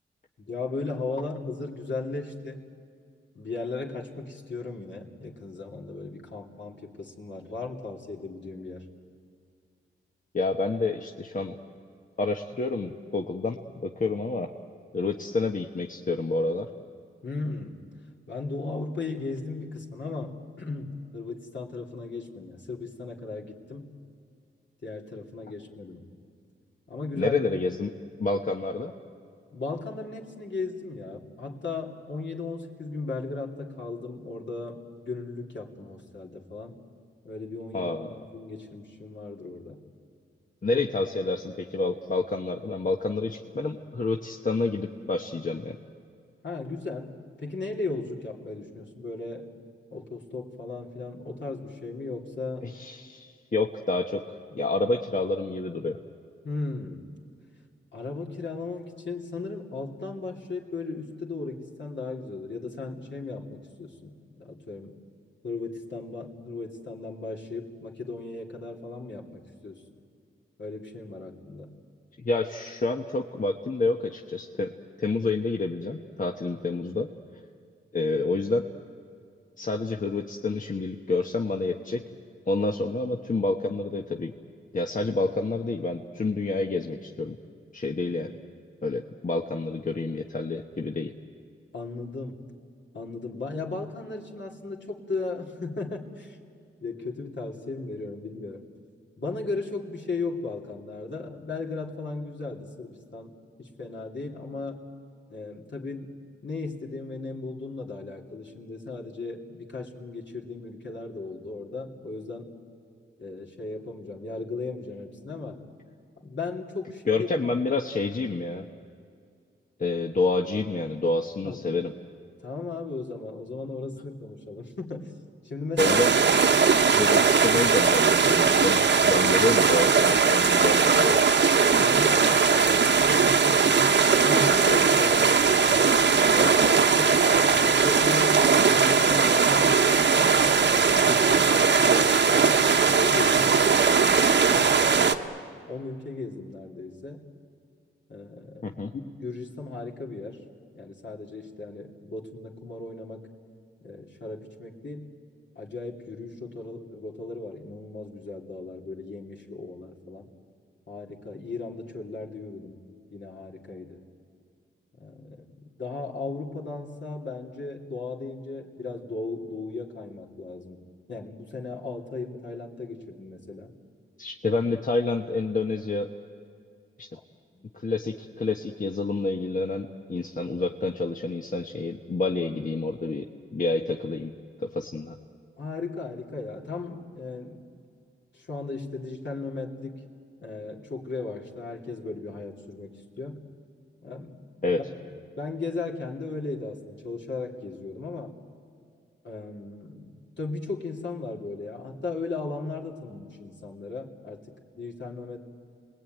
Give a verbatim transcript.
Ya böyle havalar hazır güzelleşti. Bir yerlere kaçmak istiyorum yine. Yakın zamanda böyle bir kamp mamp yapasım var. Var mı tavsiye edebileceğim bir yer? Ya ben de işte şu an araştırıyorum Google'dan. Bakıyorum ama Hırvatistan'a bir gitmek istiyorum bu aralar. Hmm. Ben Doğu Avrupa'yı gezdim bir kısmını ama Hırvatistan tarafına geçmedim. Yani Sırbistan'a kadar gittim. Diğer tarafına geçmedim. Ama güzel. Nerelere gezdin Balkanlarda? Balkanların hepsini gezdim ya. Hatta on yedi on sekiz gün Belgrad'da kaldım. Orada gönüllülük yaptım hostelde falan. Öyle bir on yedi on Aa, sekiz gün geçirmişim vardır orada. nereyi tavsiye edersin peki Bal- Balkanlarda? Ben Balkanlara hiç gitmedim. Hırvatistan'a gidip başlayacağım yani. Ha güzel. Peki neyle yolculuk yapmayı düşünüyorsun? Böyle otostop falan filan o tarz bir şey mi yoksa Eh, Yok, daha çok ya araba kiralarım gibi duruyor. hmm, araba kiralamak için sanırım alttan başlayıp böyle üste doğru gitsen daha güzel olur. Ya da sen şey mi yapmak istiyorsun? Atıyorum Hırvatistan, Hırvatistan'dan başlayıp Makedonya'ya kadar falan mı yapmak istiyorsun? Öyle bir şey mi var aklında? Ya şu an çok vaktim de yok açıkçası. Te- Temmuz ayında girebileceğim. Tatilim Temmuz'da. Ee, o yüzden sadece Hırvatistan'ı şimdilik görsem bana yetecek. Ondan sonra ama tüm Balkanları da tabii. Ya sadece Balkanlar değil, ben tüm dünyayı gezmek istiyorum. Şey değil yani. Öyle Balkanları göreyim yeterli gibi değil. Anladım. Anladım. Ba- Ya Balkanlar için aslında çok da ya kötü bir tavsiye mi veriyorum bilmiyorum. Bana göre çok bir şey yok Balkanlarda. Belgrad falan güzeldi. Sırbistan hiç fena değil ama e, tabii ne istediğin ve ne bulduğunla da alakalı. Şimdi sadece birkaç gün geçirdiğim ülkeler de oldu orada. O yüzden e, şey yapamayacağım, yargılayamayacağım hepsini ama ben çok şey Görkem, ben biraz şeyciyim ya. Ee, doğacıyım yani. Doğasını severim. tamam abi o zaman. O zaman orasını konuşalım. Şimdi O mesela yüzden Hırvatistan'a da merak ediyorum. Sen planlıyor mu doğa taraflarına gitmeyi? on ülke gezdim neredeyse. Ee, Hı hı. Gür- Gürcistan harika bir yer. Yani sadece işte hani Batum'da kumar oynamak, e, şarap içmek değil. Acayip yürüyüş rotaları, rotaları var. İnanılmaz güzel dağlar, böyle yemyeşil ovalar falan. Harika. İran'da çöllerde yürüdüm. Yine harikaydı. Ee, Daha Avrupa'dansa bence doğa deyince biraz doğu, doğuya kaymak lazım. Yani bu sene altı ayımı Tayland'da geçirdim mesela. İşte ben de Tayland, Endonezya, işte klasik klasik yazılımla ilgilenen insan, uzaktan çalışan insan şeyi Bali'ye gideyim, orada bir bir ay takılayım kafasında. Harika harika ya. Tam e, şu anda işte dijital nomadlik e, çok revaçta. Herkes böyle bir hayat sürmek istiyor. E, ben, Evet. ben gezerken de öyleydi aslında. Çalışarak geziyordum ama e, tabii birçok insan var böyle ya. Hatta öyle alanlarda tanınmış insanlara. Artık dijital nomad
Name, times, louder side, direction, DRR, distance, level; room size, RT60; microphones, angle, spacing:
voice 1, 0.4-2.6 3.3-8.9 17.2-17.8 18.3-23.9 24.8-26.1 26.9-27.4 29.5-36.8 37.2-38.0 38.3-39.8 40.7-40.8 46.4-49.5 49.9-52.7 56.4-57.1 57.9-65.0 65.4-69.8 70.6-71.7 91.7-92.4 92.9-96.4 96.8-98.7 99.2-104.8 105.3-106.1 106.4-112.5 113.2-115.6 116.2-117.5 121.4-121.6 122.4-125.2 125.4-126.0 131.8-132.9 133.5-137.3 137.6-140.1 140.5-145.1 145.7-147.2 148.1-150.4 150.7-153.3 153.8-155.1 155.5-160.3 160.9-162.8 163.1-164.1 164.9-170.8 171.1-173.7 177.5-177.7 185.6-187.6 188.3-190.0 190.4-193.4 194.0-198.3 199.2-204.5 204.7-205.5, left 3 dB, 60° left, -1 dB, 3.0 m, -36 dB
voice 2, 10.3-11.6 12.2-14.5 14.9-16.7 27.2-27.9 28.2-28.9 37.7-38.1 40.6-45.8 52.6-54.2 54.5-56.0 72.2-74.7 75.0-77.1 77.9-78.7 79.6-82.1 82.5-84.3 84.7-87.4 87.7-88.3 88.8-91.1 117.1-118.6 119.8-121.9 125.8-126.1 126.9-131.3 148.6-148.9 174.2-176.1 177.0-177.1 177.7-184.3 184.6-185.2 194.6-194.8, left 3 dB, 40° left, 3 dB, 1.1 m, -28 dB
sound 1, 125.8-145.2, right 5 dB, 60° right, 1.2 m, -20 dB
28.5 x 20.0 x 9.3 m, 2.3 s
cardioid pair, 60°, 21 cm